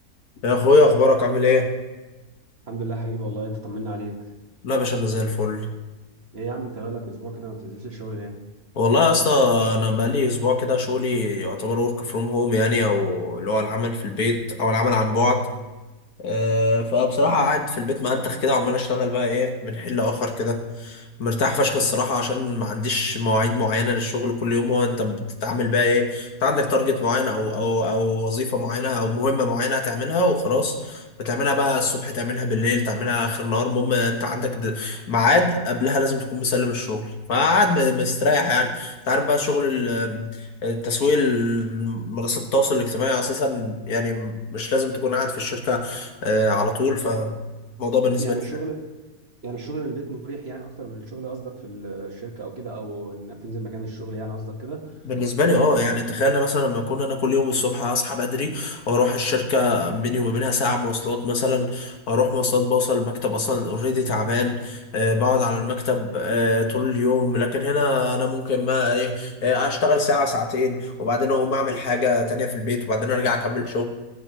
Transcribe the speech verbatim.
يا اخويا، اخبارك عامل ايه؟ الحمد لله حبيبي، والله انت طمنا عليك. لا يا باشا، انا زي الفل. ايه يا عم، انت بقالك اسبوع كده ما بتنزلش الشغل يعني؟ والله يا اسطى، انا بقالي اسبوع كده شغلي يعتبر ورك فروم هوم، يعني او اللي هو العمل في البيت او العمل عن بعد. أه فبصراحه قاعد في البيت مأنتخ كده وعمال اشتغل بقى ايه من حين لاخر كده. مرتاح فشخ الصراحه عشان ما عنديش مواعيد معينه للشغل كل يوم، هو انت بتتعامل بقى ايه. انت عندك تارجت معين او او او وظيفه معينه او مهمه معينه هتعملها وخلاص. بتعملها بقى الصبح، تعملها بالليل، تعملها اخر النهار، المهم انت عندك د- ميعاد قبلها لازم تكون مسلم الشغل، فقاعد مستريح يعني. انت عارف بقى شغل ال- التسويق، منصات التواصل الاجتماعي اساسا يعني مش لازم تكون قاعد في الشركه آه، على طول، فالموضوع بالنسبه يعني لي. الشغل يعني الشغل من البيت مريح يعني اكتر من الشغل قصدك في الشركه او كده، او انك تنزل مكان الشغل يعني قصدك كده؟ بالنسبه لي اه يعني تخيل مثلا لما اكون انا كل يوم الصبح اصحى بدري واروح الشركه، بيني وما بينها ساعه مواصلات مثلا. اروح مواصلات، بوصل المكتب اصلا اوريدي تعبان. آه بقعد على المكتب آه طول اليوم، لكن هنا انا ممكن ما ايه آه، اشتغل ساعه ساعتين وبعدين اقوم اعمل حاجه تانية في البيت وبعدين ارجع اكمل شغل.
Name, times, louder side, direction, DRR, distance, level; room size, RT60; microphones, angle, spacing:
voice 1, 0.4-1.7 4.6-5.7 8.8-15.5 16.2-47.4 47.8-48.3 55.1-73.8, left 3 dB, 75° left, 3 dB, 1.8 m, -22 dB
voice 2, 2.7-4.3 6.3-8.4 48.2-48.9 49.4-55.0 55.3-55.9, right 2 dB, 45° right, 0 dB, 1.7 m, -33 dB
19.0 x 8.8 x 3.0 m, 1.2 s
omnidirectional pair, 1.6 m